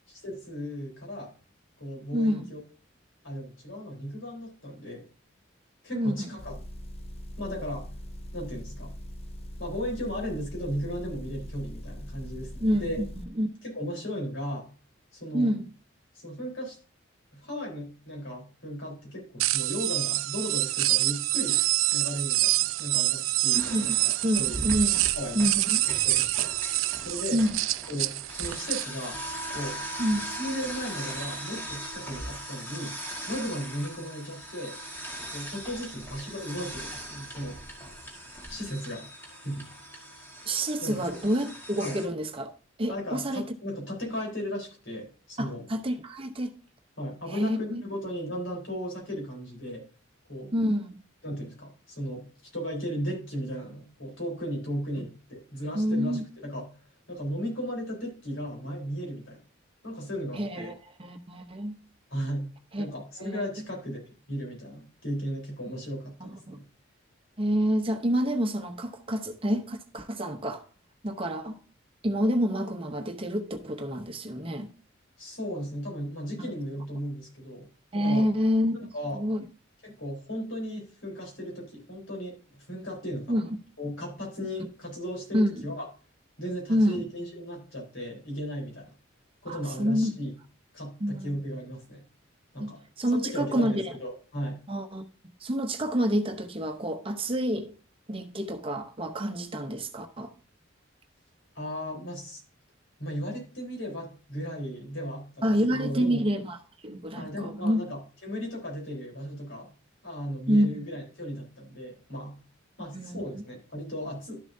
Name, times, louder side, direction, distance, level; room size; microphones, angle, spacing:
voice 1, 0.1-1.3 1.8-2.6 3.2-5.0 5.8-6.6 7.4-7.9 8.3-8.9 9.6-13.0 13.6-14.7 15.1-15.5 16.2-16.8 17.3-21.6 21.9-24.7 25.1-25.5 25.8-26.5 27.0-27.4 27.9-29.2 29.5-29.8 30.4-33.0 33.3-34.8 35.3-37.6 38.5-39.7 40.8-41.2 41.8-42.0 42.9-45.7 47.0-49.9 50.3-50.5 51.2-52.2 52.5-56.7 57.1-59.4 59.8-60.8 62.1-62.5 62.8-64.0 64.3-66.6 75.2-77.7 77.9-78.3 78.7-79.2 79.8-82.4 82.7-83.4 83.8-85.9 86.4-88.9 89.4-90.3 90.7-92.0 92.5-92.8 93.1-94.6 101.5-102.4 103.0-105.4 105.7-106.3 107.1-109.7 110.0-112.4 112.8-114.4, equal, 70° left, 4.1 m, -36 dB
voice 2, 2.1-2.4 5.9-6.4 12.6-13.5 15.3-15.6 23.5-25.0 25.3-25.8 27.3-27.6 30.0-30.2 40.5-42.5 42.8-43.4 45.4-46.5 47.3-47.8 50.5-50.9 55.7-56.2 60.3-61.8 62.7-62.9 63.2-63.5 66.2-66.6 67.4-70.6 71.0-71.6 72.0-74.7 77.9-78.7 79.1-79.4 83.3-83.6 85.3-85.6 86.7-87.0 89.5-90.1 91.0-91.3 92.6-92.7 93.0-93.9 94.7-95.0 95.4-97.7 98.1-100.3 105.4-106.6 106.8-107.8 110.5-110.8 112.9-113.4, equal, 25° right, 0.8 m, -28 dB
Motor vehicle (road) / Engine, 6.4-13.3, equal, 30° left, 0.6 m, -41 dB
sound 1, 19.4-28.8, right 18 dB, 85° right, 0.3 m, -26 dB
sound 2, 23.5-42.1, right 1 dB, 10° left, 1.7 m, -39 dB
12.0 x 7.0 x 2.7 m
head